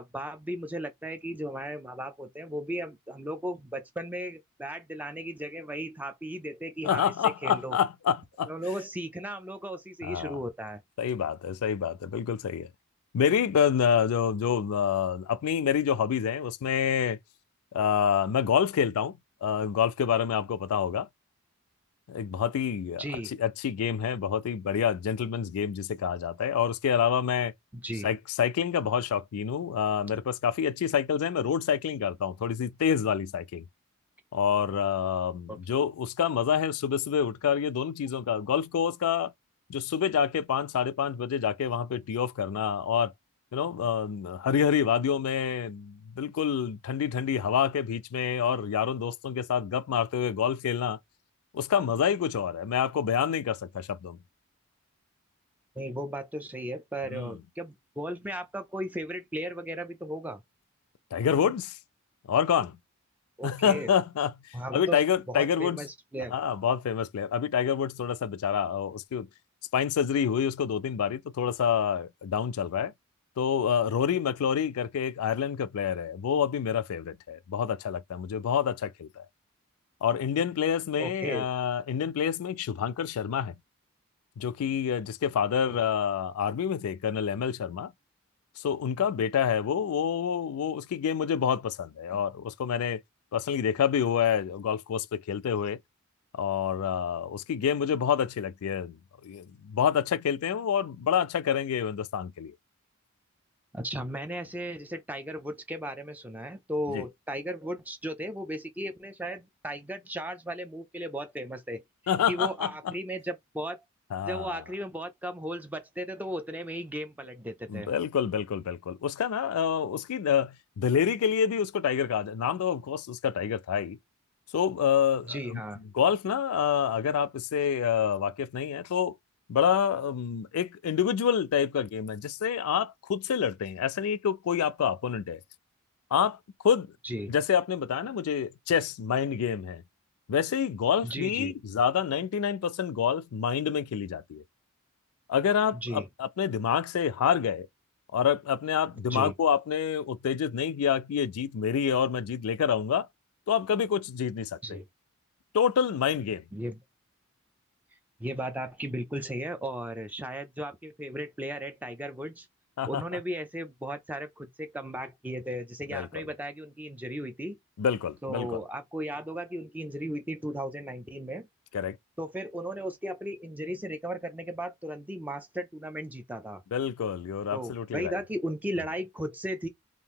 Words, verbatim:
बाप भी मुझे लगता है कि जो हमारे माँ-बाप होते हैं, वो भी हम हम लोग को बचपन में बैट दिलाने की जगह वही थापी ही देते कि हाँ, इससे खेल लो। तो हम लोगों को सीखना हम लोगों का उसी से ही शुरू हाँ, होता है। सही बात है, सही बात है, बिल्कुल सही है। मेरी ब न जो जो अ, अपनी मेरी जो हॉबीज़ हैं उसमें अ, मैं गोल्फ खेलता हूँ। अ, गोल्फ के बारे में आपको पता होगा। एक बहुत ही जी, अच्छी अच्छी गेम है, बहुत ही बढ़िया जेंटलमैन्स गेम जिसे कहा जाता है और उसके अलावा मैं जी। साइक साइक्लिंग का बहुत शौकीन हूँ। अ, मेरे पास काफ़ी अच्छी साइकिल्स हैं, मैं रोड साइक्लिंग करता हूँ, थोड़ी-सी तेज़ वाली साइक्लिंग। और अ, अ, जो उसका मजा है सुबह-सुबह उठकर ये दोनों चीजों का गोल्फ कोर्स का जो सुबह जाके पाँच साढ़े पाँच बजे जाके वहां पे टी ऑफ करना और यू नो हरी हरी वादियों में बिल्कुल ठंडी ठंडी हवा के बीच में और यारों दोस्तों के साथ गप मारते हुए गोल्फ खेलना उसका मजा ही कुछ और है। मैं आपको बयान नहीं कर सकता शब्दों में। नहीं, वो बात तो सही है, पर अ, हम्म। क्या गोल्फ में आपका कोई फ़ेवरेट प्लेयर वगैरह भी तो होगा? Tiger woods. और कौन? ओके। हाँ, वो अभी तो टाइगर बहुत टाइगर वुड्स। Famous player. हाँ, बहुत फेमस प्लेयर। अभी टाइगर वुड्स थोड़ा सा बेचारा अ, उसकी स्पाइन सर्जरी हुई उसको दो तीन बारी तो थोड़ा सा डाउन चल रहा है। तो अ, रोरी मैक्लोरी करके एक आयरलैंड का प्लेयर है, वो अभी मेरा फेवरेट है, बहुत अच्छा लगता है मुझे, बहुत अच्छा खेलता है। और इंडियन प्लेयर्स में ओके। अ, इंडियन प्लेयर्स में एक शुभांकर शर्मा है जो कि अ, जिसके फादर आर्मी में थे, कर्नल एम एल शर्मा। सो उनका बेटा है वो वो वो उसकी गेम मुझे बहुत पसंद है और उसको मैंने पर्सनली देखा भी हुआ है गोल्फ कोर्स पे खेलते हुए। और अ, उसकी गेम मुझे बहुत अच्छी लगती है। ये बहुत अच्छा खेलते हैं वो और बड़ा अच्छा करेंगे हिंदुस्तान के लिए। अच्छा, मैंने ऐसे जैसे टाइगर वुड्स के बारे में सुना है, तो जी। टाइगर वुड्स जो थे वो बेसिकली अपने शायद टाइगर चार्ज वाले मूव के लिए बहुत फेमस थे कि वो आखिरी में जब बहुत जब वो आखिरी हाँ, में बहुत कम होल्स बचते थे तो वो उतने में ही गेम पलट देते थे। बिल्कुल बिल्कुल बिल्कुल उसका ना अ, उसकी द- दलेरी के लिए भी उसको टाइगर कहा जाए, नाम तो ऑफ कोर्स उसका टाइगर था ही। सो जी हाँ। गोल्फ ना अ, अगर आप इससे अ, वाकिफ नहीं है तो बड़ा अम, एक इंडिविजुअल टाइप का गेम है जिससे आप खुद से लड़ते हैं, ऐसा नहीं है कि कोई आपका अपोनेंट है। आप खुद, जी, जैसे आपने बताया ना मुझे चेस माइंड गेम है, वैसे ही गोल्फ जी, भी जी, ज्यादा ninety nine percent golf mind में खेली जाती है। अगर आप जी, अप, अपने दिमाग से हार गए और अप, अपने आप दिमाग जी, को आपने उत्तेजित नहीं किया कि ये जीत मेरी है और मैं जीत लेकर आऊंगा, तो आप कभी कुछ जीत नहीं सकते। जी। Total mind game. ये ये बात आपकी बिल्कुल सही है, और शायद जो आपके फेवरेट प्लेयर है टाइगर वुड्स, उन्होंने भी ऐसे बहुत सारे खुद से कमबैक किए थे, जैसे कि आपने भी बिल्कुल बताया कि उनकी इंजरी हुई थी। बिल्कुल तो बिल्कुल। आपको याद होगा कि उनकी इंजरी हुई थी टू थाउज़ेंड नाइनटीन में। करेक्ट। तो फिर उन्होंने उसके अपनी इंजरी से रिकवर करने के बाद तुरंत ही मास्टर टूर्नामेंट जीता था। बिल्कुल, यू आर तो एब्सोल्युटली वही था राइट। कि उनकी लड़ाई खुद से थी,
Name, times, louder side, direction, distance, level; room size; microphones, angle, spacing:
voice 1, 0.0-7.8 8.5-10.8 23.0-23.3 27.7-28.1 35.5-35.8 55.8-60.4 63.4-63.9 64.5-65.0 65.3-66.3 81.0-81.4 85.7-85.8 103.7-111.8 112.2-113.8 114.2-117.9 125.3-125.8 137.0-137.3 141.0-141.5 145.7-146.1 149.1-149.3 154.6-154.9 156.5-156.8 158.2-162.5 162.9-167.6 168.2-171.5 172.2-176.6 177.5-179.7, equal, 5° right, 0.4 m, -36 dB
voice 2, 6.8-8.5 10.0-10.4 11.0-12.7 13.1-17.2 17.7-21.1 22.1-27.5 28.0-33.6 34.3-39.3 39.7-43.1 43.5-51.0 51.5-54.2 57.1-57.3 61.1-61.7 62.3-62.8 63.4-64.3 64.7-65.8 66.3-69.3 69.7-72.9 73.4-79.3 80.0-83.6 84.4-87.9 88.6-93.0 93.3-95.8 96.3-99.0 99.2-102.5 106.9-107.0 112.1-112.7 114.1-114.6 117.7-124.0 124.5-125.6 125.9-129.1 129.5-135.4 136.1-136.4 136.6-136.9 137.3-139.8 140.3-144.4 145.3-147.7 148.1-153.1 153.5-154.8 155.5-156.4 162.8-163.0 165.9-166.2 167.8-168.6 171.7-172.0 176.7-178.1, left 8 dB, 90° left, 0.4 m, -27 dB
2.9 x 2.5 x 3.5 m
head